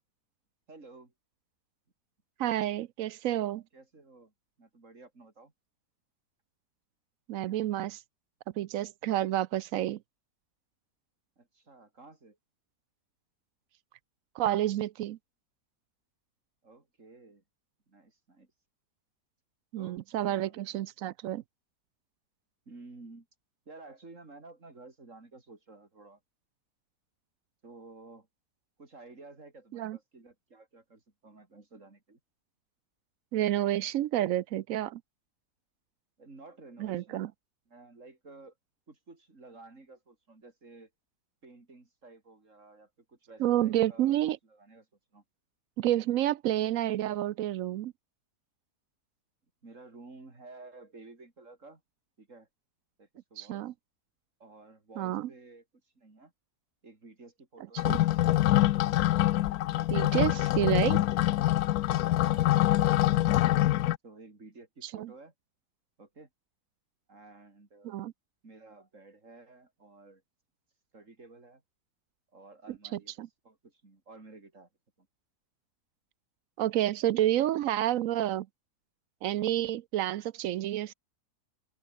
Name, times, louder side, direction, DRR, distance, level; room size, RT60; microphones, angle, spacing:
voice 1, 0.7-1.1 3.7-4.3 4.6-5.5 11.4-12.4 16.6-17.4 17.9-18.5 19.7-20.6 22.7-23.3 23.7-26.2 27.6-28.3 28.8-32.2 36.2-37.3 37.7-38.5 38.9-40.9 41.4-44.1 44.4-44.9 45.1-45.2 49.6-51.8 52.2-52.5 53.0-53.6 54.4-56.3 56.8-57.9 59.1-59.4 60.1-60.8 61.3-61.5 62.2-63.4 64.0-65.3 66.0-66.3 67.1-67.9 68.4-70.2 70.9-71.6 72.3-73.1 73.4-74.7 75.0-75.1, right 3 dB, 50° right, 4.0 m, -53 dB
voice 2, 2.4-3.6 7.3-8.0 8.6-10.0 14.3-15.2 19.7-21.4 29.7-30.0 33.3-35.0 36.8-37.3 43.4-44.4 45.8-47.9 53.4-53.7 55.0-55.3 57.8-58.0 59.9-61.0 64.9-65.1 67.8-68.1 72.9-73.3 76.6-78.5 79.2-80.9, right 13 dB, 70° right, 0.9 m, -29 dB
sound 1, 57.8-64.0, left 14 dB, 75° left, 1.0 m, -25 dB
open air
omnidirectional pair, 1.7 m